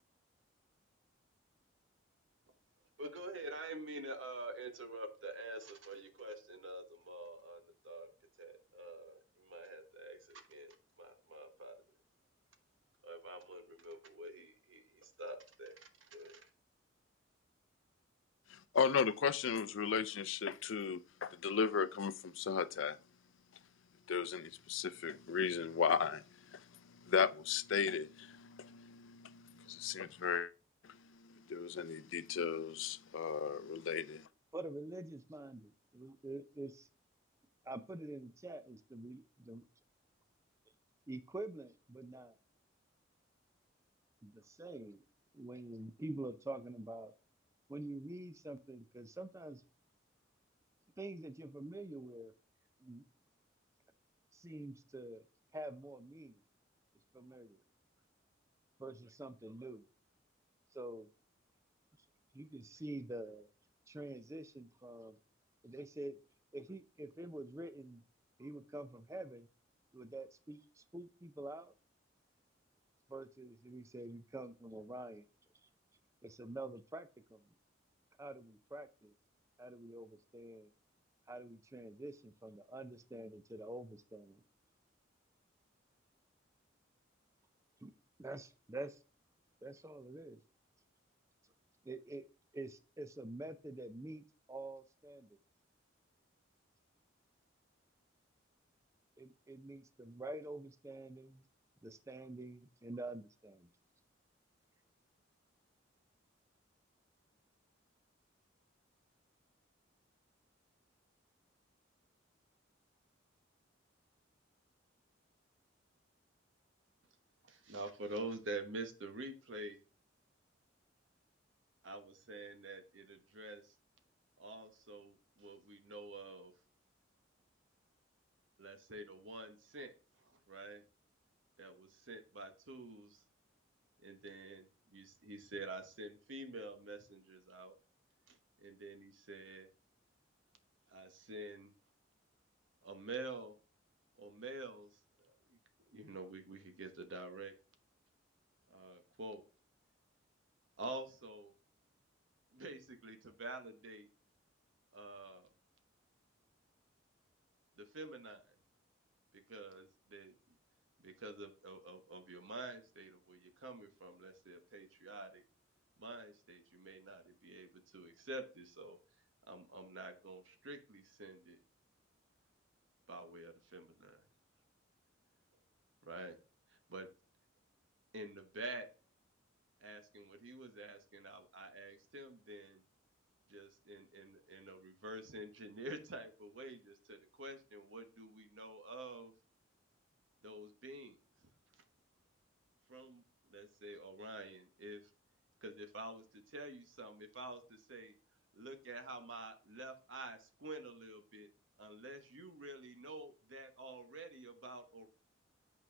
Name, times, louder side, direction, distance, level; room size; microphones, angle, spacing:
voice 1, 3.0-8.1 8.4-11.8 13.0-16.5 117.4-119.8 121.8-123.7 124.4-126.5 128.6-129.9 130.2-130.8 131.6-133.2 134.0-137.7 138.3-139.7 140.9-141.7 142.8-143.6 144.2-145.6 145.9-147.5 148.7-149.4 150.8-151.5 152.5-154.1 154.9-155.5 157.8-158.4 159.3-160.3 161.0-165.4 166.0-169.0 169.5-171.6 173.1-174.2 176.0-176.4 176.7-177.1 178.1-178.9 179.8-182.8 183.5-189.3 190.4-191.2 192.9-193.2 193.5-195.0 195.6-198.1 198.5-201.5 201.8-205.1, right 2 dB, 80° right, 1.2 m, -48 dB
voice 2, 18.5-23.0 24.1-26.2 26.5-30.5 30.8-31.0 31.5-34.3, left 6 dB, 80° left, 0.5 m, -35 dB
voice 3, 34.5-36.9 37.6-39.6 41.1-42.4 44.2-45.0 45.3-47.2 47.7-49.6 51.0-52.3 52.8-53.0 54.3-55.2 55.5-56.4 57.1-57.6 58.8-59.9 60.7-61.1 62.3-63.5 63.9-65.2 65.6-66.2 66.5-68.0 68.4-69.5 69.9-71.7 73.1-75.3 76.2-77.5 78.2-79.1 79.6-80.7 81.3-84.4 87.8-87.9 88.2-89.0 89.6-90.4 91.8-92.2 92.5-95.3 99.2-101.4 101.8-103.7, right 2 dB, 15° right, 0.5 m, -47 dB
8.6 x 4.5 x 3.4 m
head